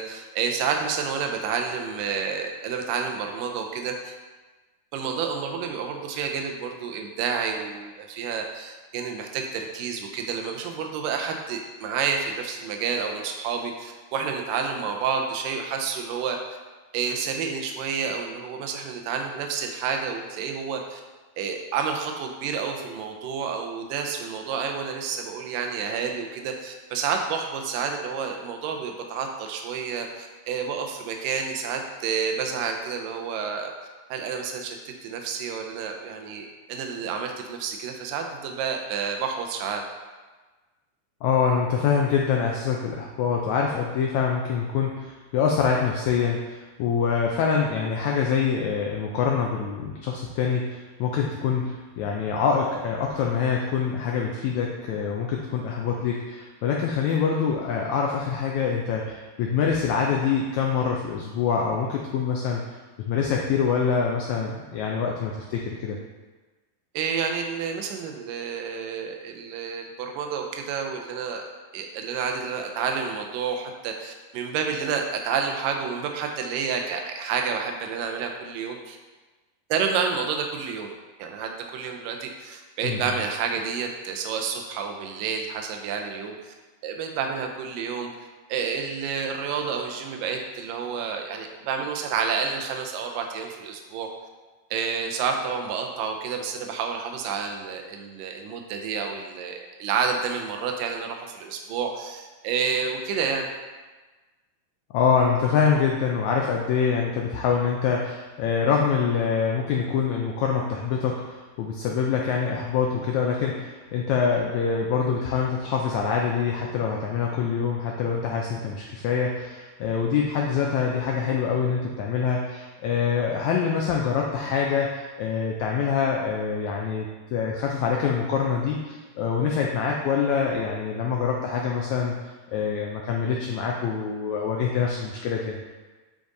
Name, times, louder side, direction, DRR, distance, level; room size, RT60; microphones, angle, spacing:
voice 1, 0.0-4.1 4.9-16.4 16.9-21.0 21.4-33.7 34.1-39.8 66.9-71.4 71.7-79.0 79.7-80.9 81.2-86.5 86.8-88.1 88.5-94.1 94.7-103.5, right 6 dB, 80° right, 3 dB, 2.4 m, -29 dB
voice 2, 41.2-62.6 63.1-66.0 82.8-83.0 104.9-132.1 132.5-135.6, left 6 dB, 80° left, 0 dB, 1.6 m, -25 dB
8.8 x 5.0 x 3.9 m, 1.3 s
omnidirectional pair, 4.0 m